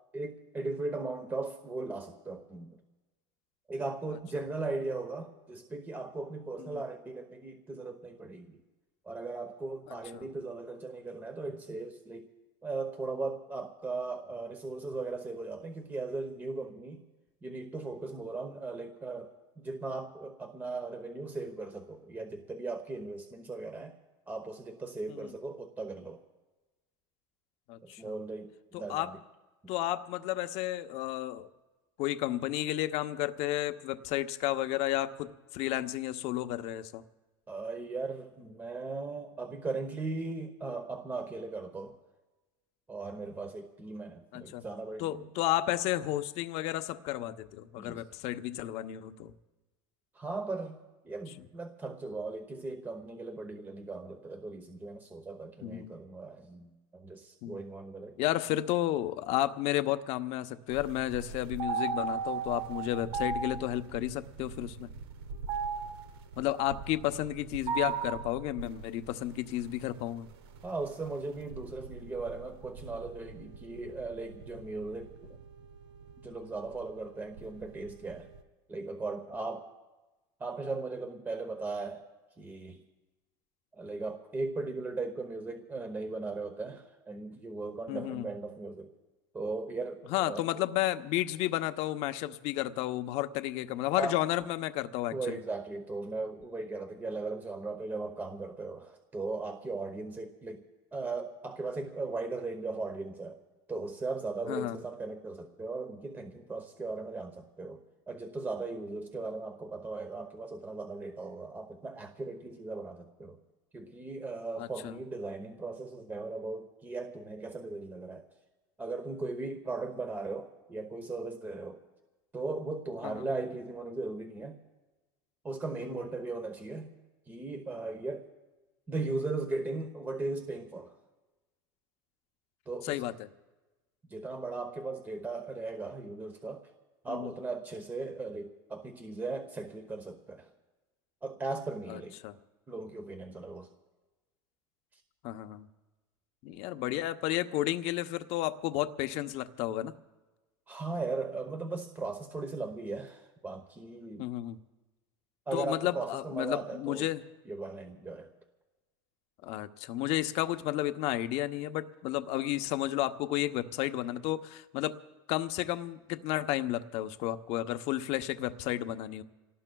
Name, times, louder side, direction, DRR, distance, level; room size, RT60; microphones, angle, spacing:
voice 1, 0.1-2.7 3.7-8.6 9.0-12.3 12.6-17.0 17.4-24.0 24.3-26.2 27.8-29.2 37.5-42.0 42.9-45.3 47.7-48.1 50.1-58.2 70.6-75.4 76.2-78.3 78.7-79.7 80.4-82.0 82.4-82.8 83.7-88.9 89.3-90.6 94.0-94.2 95.1-100.6 100.9-103.4 103.7-113.4 113.7-118.3 118.8-121.8 122.3-124.6 125.4-126.9 127.3-128.3 128.9-130.9 132.7-133.0 134.1-136.7 137.0-140.5 141.2-142.2 142.7-143.7 144.9-145.0 150.7-154.3 155.5-157.1 157.5-158.3, right 3 dB, 15° right, 6 dB, 1.0 m, -38 dB
voice 2, 27.7-28.2 28.7-29.1 29.7-31.5 32.0-37.0 44.3-44.6 45.0-49.3 55.6-56.0 57.4-57.6 58.2-64.9 66.4-70.3 87.9-88.3 90.1-95.4 104.5-104.8 114.6-115.0 123.0-123.3 132.8-133.1 137.1-137.3 141.9-142.4 145.2-145.7 146.4-149.9 154.2-154.6 155.5-157.2 159.4-165.0 165.3-169.2, left 14 dB, 55° left, 9 dB, 0.8 m, -32 dB
sound 1, 60.7-78.4, right 5 dB, 80° right, 1.1 m, -39 dB
28.0 x 18.0 x 2.3 m, 1.2 s
supercardioid pair, 135°, 13 cm